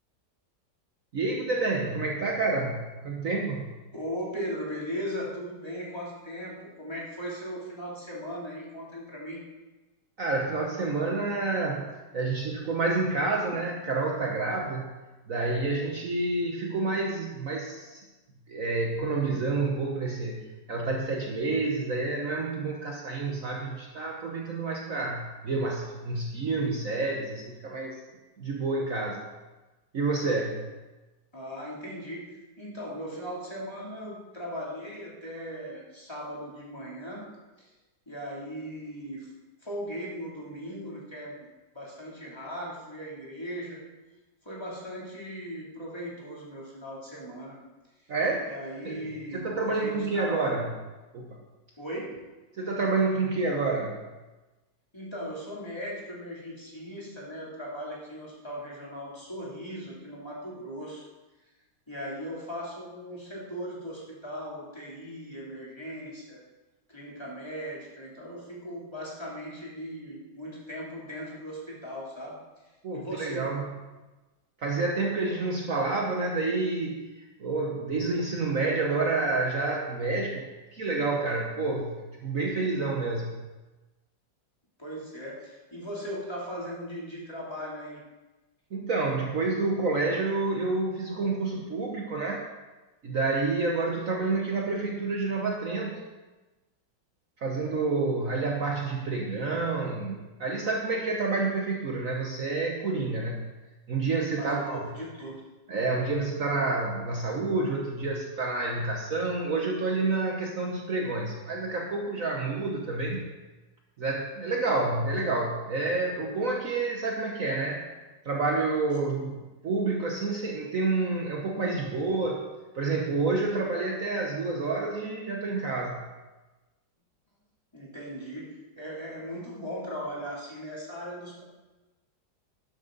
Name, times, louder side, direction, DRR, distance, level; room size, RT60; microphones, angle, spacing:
voice 1, 1.1-3.8 10.2-14.9 15.3-18.0 18.5-20.4 20.7-28.0 28.4-29.2 29.9-30.7 48.1-48.5 48.8-49.0 49.3-50.7 51.1-51.4 52.6-54.0 72.8-73.6 74.6-77.1 77.4-83.4 88.7-92.4 93.0-95.9 97.4-103.5 103.9-104.9 105.7-113.3 114.0-117.9 118.2-122.4 122.7-126.0, right 3 dB, 50° right, 0 dB, 1.3 m, -29 dB
voice 2, 3.9-9.4 31.3-37.3 37.6-37.7 38.1-39.3 39.6-41.5 41.7-43.8 44.4-47.6 48.4-50.5 51.8-52.2 54.9-61.1 61.9-66.4 66.9-72.4 72.9-73.5 84.8-88.0 104.4-105.4 127.7-131.4, equal, 15° left, -6 dB, 2.9 m, -38 dB
12.5 x 11.5 x 3.9 m, 1.1 s
omnidirectional pair, 1.9 m